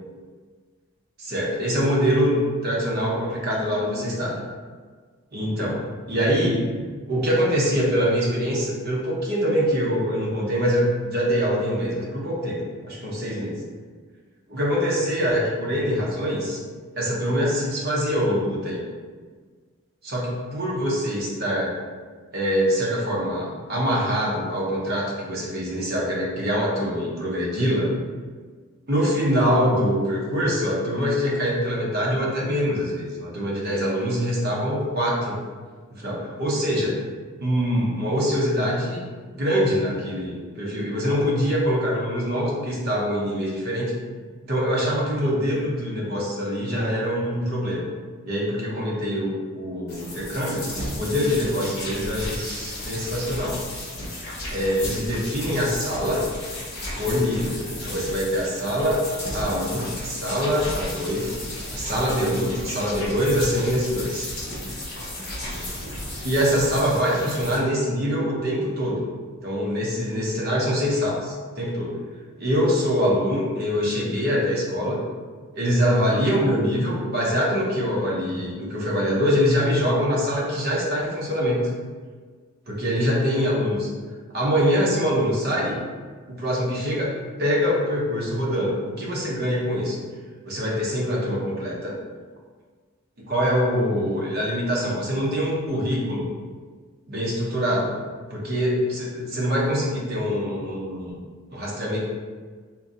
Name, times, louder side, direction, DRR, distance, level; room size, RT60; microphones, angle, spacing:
voice 1, 1.2-4.4 5.3-5.8 6.1-6.6 7.1-13.6 14.5-16.6 17.0-18.8 20.0-21.8 22.3-27.9 28.9-35.3 35.9-37.0 37.4-39.1 39.3-44.0 44.5-47.9 48.3-50.7 50.9-53.6 54.5-56.2 57.0-61.4 61.7-64.3 66.2-69.1 69.4-72.0 72.4-75.0 75.5-81.7 82.7-83.9 84.3-85.8 86.3-90.0 90.4-91.9 93.2-96.3 97.1-97.9 98.3-101.2 101.5-102.0, equal, 45° right, -4 dB, 0.8 m, -24 dB
sound 1, 49.9-67.6, left 1 dB, 45° left, 1.1 m, -34 dB
2.8 x 2.6 x 3.7 m, 1.5 s
head